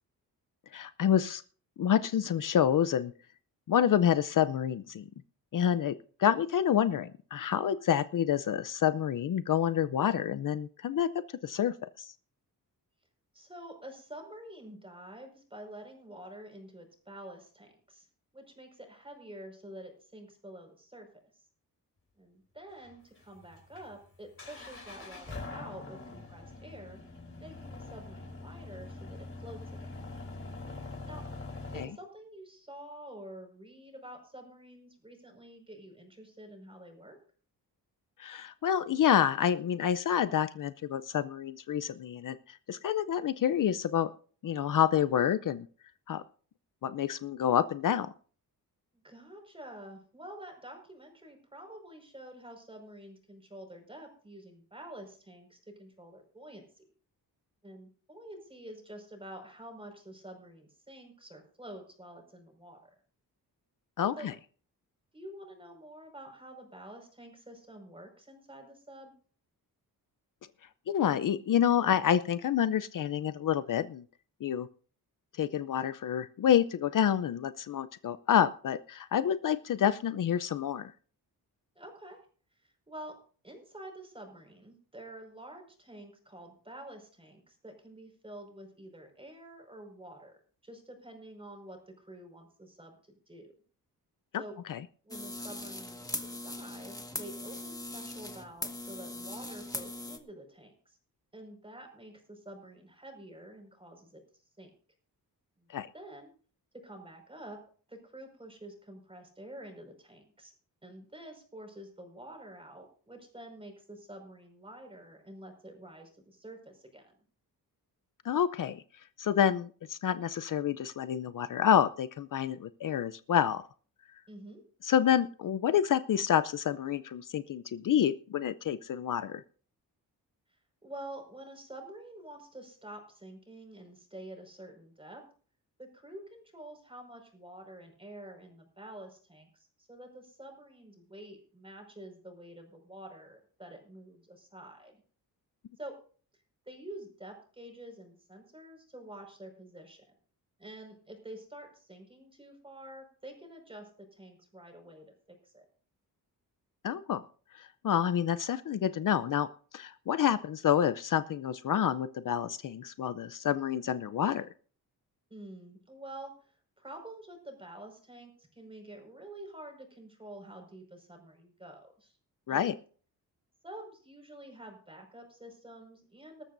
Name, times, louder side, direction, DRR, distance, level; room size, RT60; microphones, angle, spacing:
voice 1, 0.7-1.4 1.8-3.1 3.7-5.1 5.5-5.9 6.2-11.1 11.4-12.1 31.7-31.9 38.2-44.1 44.4-45.7 46.1-46.2 46.8-48.1 64.0-64.3 70.9-74.0 74.4-74.7 75.4-80.9 94.7-94.8 105.7-105.9 118.2-118.8 119.2-123.6 124.8-129.4 156.8-157.2 157.5-159.5 159.7-164.5 172.5-172.7, left 9 dB, 60° left, 13 dB, 0.6 m, -28 dB
voice 2, 13.3-18.1 18.3-21.1 22.2-27.0 27.4-29.9 31.1-31.2 31.7-37.2 49.0-56.8 57.6-62.9 64.2-64.3 65.1-69.1 81.8-82.2 82.6-83.2 83.4-90.4 90.6-93.0 93.3-93.5 94.4-94.5 95.0-101.0 101.3-104.7 105.9-106.3 106.7-107.6 107.9-110.5 110.8-117.1 124.3-124.6 130.8-135.2 135.8-145.0 145.8-146.0 146.7-150.0 150.6-155.1 155.4-155.7 165.3-166.3 166.8-172.1 172.5-172.8 173.6-176.4, right 1 dB, 15° right, 4 dB, 5.3 m, -48 dB
sound 1, 22.7-31.8, left 3 dB, 35° left, 4.1 m, -44 dB
sound 2, 95.1-100.2, left 1 dB, 10° left, 1.7 m, -40 dB
20.0 x 13.5 x 2.6 m, 0.42 s
wide cardioid pair, 120°, 37 cm